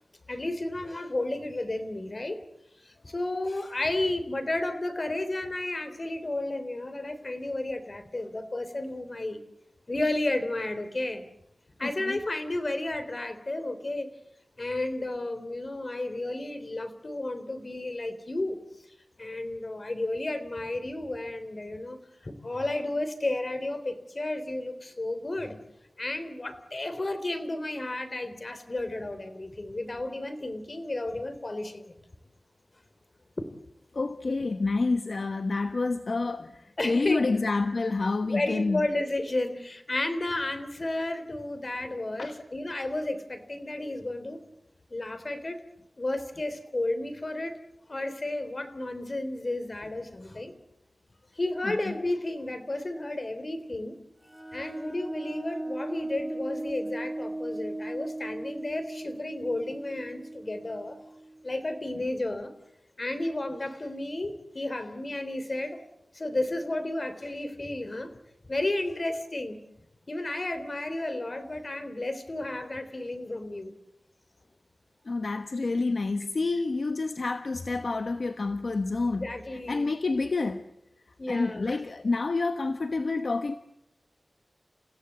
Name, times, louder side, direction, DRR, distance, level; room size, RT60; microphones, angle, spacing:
voice 1, 0.3-2.4 2.8-9.4 9.9-11.3 11.8-14.1 14.6-18.6 19.2-22.0 22.2-25.6 26.0-31.9 33.4-33.5 36.8-37.3 38.3-44.4 44.9-45.6 46.0-47.6 47.9-50.5 51.4-54.0 54.5-61.0 61.4-62.5 63.0-65.8 66.1-68.1 68.4-69.6 70.1-73.7 79.2-79.9 81.2-81.8, left 2 dB, 45° left, 9 dB, 3.6 m, -32 dB
voice 2, 11.8-12.2 33.9-38.8 42.2-42.4 51.6-52.0 75.0-79.3 79.5-80.6 81.3-83.5, left 3 dB, 70° left, 7 dB, 1.2 m, -28 dB
sound 1, 54.2-61.7, right 1 dB, 5° right, 2.2 m, -37 dB
29.5 x 16.5 x 8.3 m, 0.83 s
wide cardioid pair, 65°, 0 cm